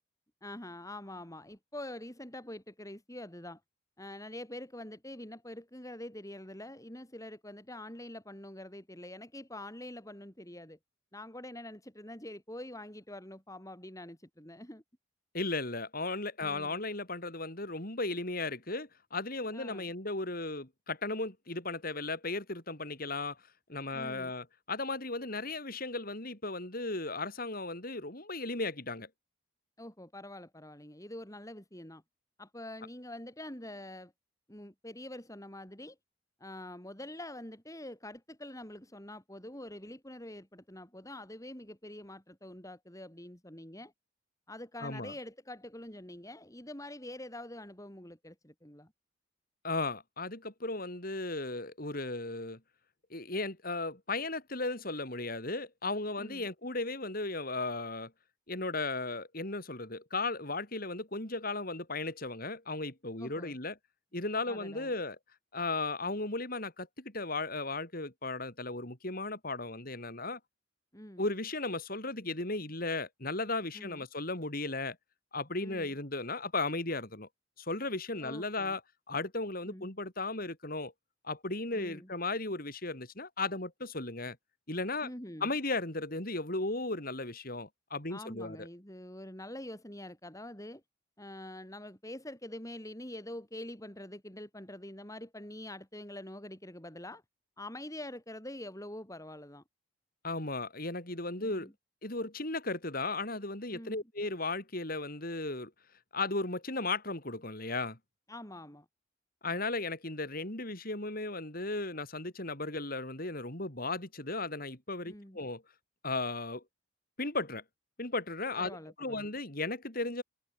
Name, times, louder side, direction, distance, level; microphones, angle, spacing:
voice 1, 0.4-3.6 4.0-10.8 11.1-14.8 16.4-16.8 19.5-19.9 23.9-24.3 29.8-32.0 32.4-34.1 34.5-36.0 36.4-43.9 44.5-48.9 56.2-56.5 63.2-63.6 64.5-64.9 70.9-71.2 73.7-74.0 75.6-76.0 78.2-78.8 79.7-79.9 81.7-82.1 85.0-85.5 88.1-90.8 91.2-97.2 97.6-99.6 101.4-101.7 103.7-104.0 108.3-108.8 115.0-115.4 118.5-119.3, left 1 dB, 15° left, 6.4 m, -45 dB
voice 2, 15.3-23.4 23.7-29.1 44.8-45.1 49.6-52.6 53.1-58.1 58.5-63.7 64.1-65.2 65.5-70.4 71.2-75.0 75.3-77.3 77.6-78.8 79.1-80.9 81.2-84.4 84.7-85.1 85.4-88.7 100.2-101.7 102.0-105.7 106.1-108.0 109.4-115.6 116.0-116.6 117.2-117.6 118.0-120.2, left 2 dB, 45° left, 5.1 m, -36 dB
head